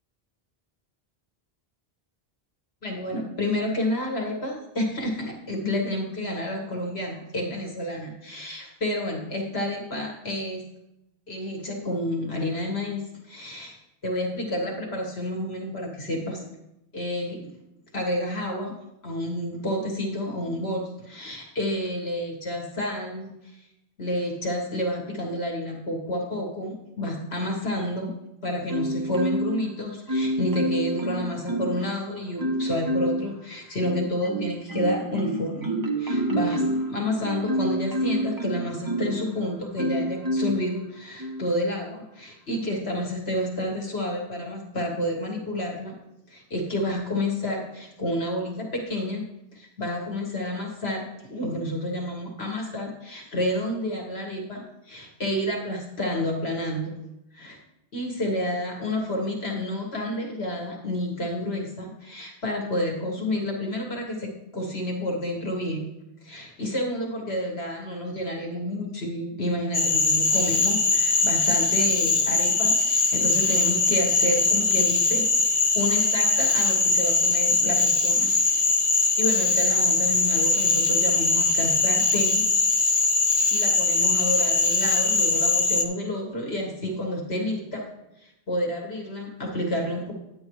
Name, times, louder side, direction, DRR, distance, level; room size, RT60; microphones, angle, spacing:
voice 1, 2.8-10.6 11.3-13.8 14.0-16.4 16.9-17.5 17.9-18.7 19.0-23.6 24.0-28.1 28.4-35.7 36.0-36.6 36.9-45.9 46.3-49.2 49.5-57.0 57.3-57.6 57.9-65.9 66.2-78.3 79.2-82.4 83.5-87.9 88.2-90.1, left 1 dB, 75° left, 0 dB, 1.8 m, -30 dB
Marimba xylophone, 28.7-29.7 30.1-31.9 32.4-33.3 33.8-39.3 39.8-40.7 41.2-41.5, right 1 dB, 20° right, 0.9 m, -28 dB
Cricket / Frog, 69.7-85.8, left 3 dB, 40° left, 0.8 m, -21 dB
10.5 x 8.9 x 3.1 m, 0.90 s
omnidirectional pair, 1.1 m